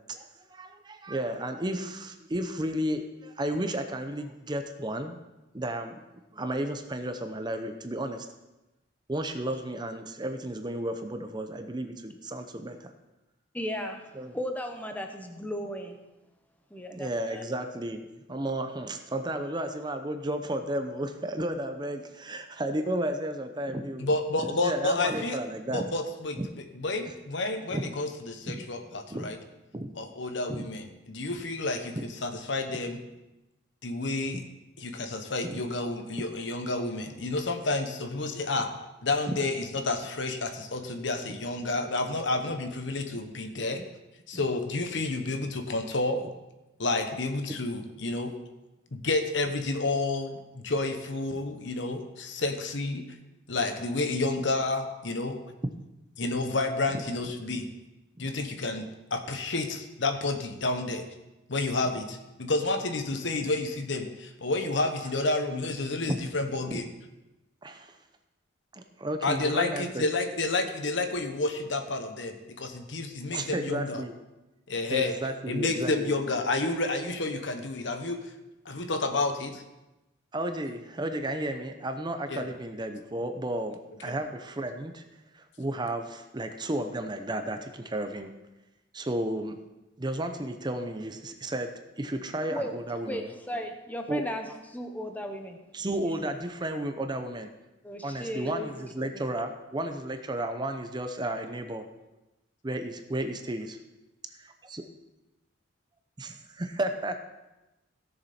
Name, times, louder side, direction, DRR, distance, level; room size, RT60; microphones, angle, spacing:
voice 1, 0.1-5.2 5.5-6.0 6.3-8.3 9.1-12.9 14.2-14.4 16.9-24.1 24.4-25.8 26.4-26.5 27.7-27.8 28.5-28.6 29.1-29.3 29.7-29.9 30.5-30.7 32.0-32.1 34.3-34.4 35.4-35.6 39.3-39.4 44.3-44.4 55.6-55.7 63.4-63.5 66.0-66.2 66.7-66.8 67.6-68.0 68.7-70.0 73.3-74.2 74.9-76.1 80.3-85.0 85.3-88.3 88.9-89.6 90.0-91.7 92.0-93.3 94.1-94.2 95.7-97.5 98.0-101.9 102.6-103.8 104.7-104.9 106.2-106.3 106.8-107.2, right 1 dB, 20° right, 7 dB, 0.6 m, -33 dB
voice 2, 13.5-16.0 16.7-17.4 92.5-92.7 93.0-95.6 96.0-96.1 97.8-99.2, equal, 10° left, 4 dB, 0.9 m, -36 dB
voice 3, 24.0-25.4 25.7-26.4 26.7-29.4 30.0-33.0 33.8-34.4 34.8-38.7 39.0-43.8 44.3-46.2 46.8-48.3 48.9-53.1 53.5-55.4 56.2-57.7 58.2-61.0 61.5-66.9 69.2-74.0 74.7-75.1 75.5-78.2 78.6-79.6 82.3-82.5 84.0-84.2, left 2 dB, 65° left, 7 dB, 1.1 m, -30 dB
16.0 x 7.0 x 4.3 m, 1.0 s
head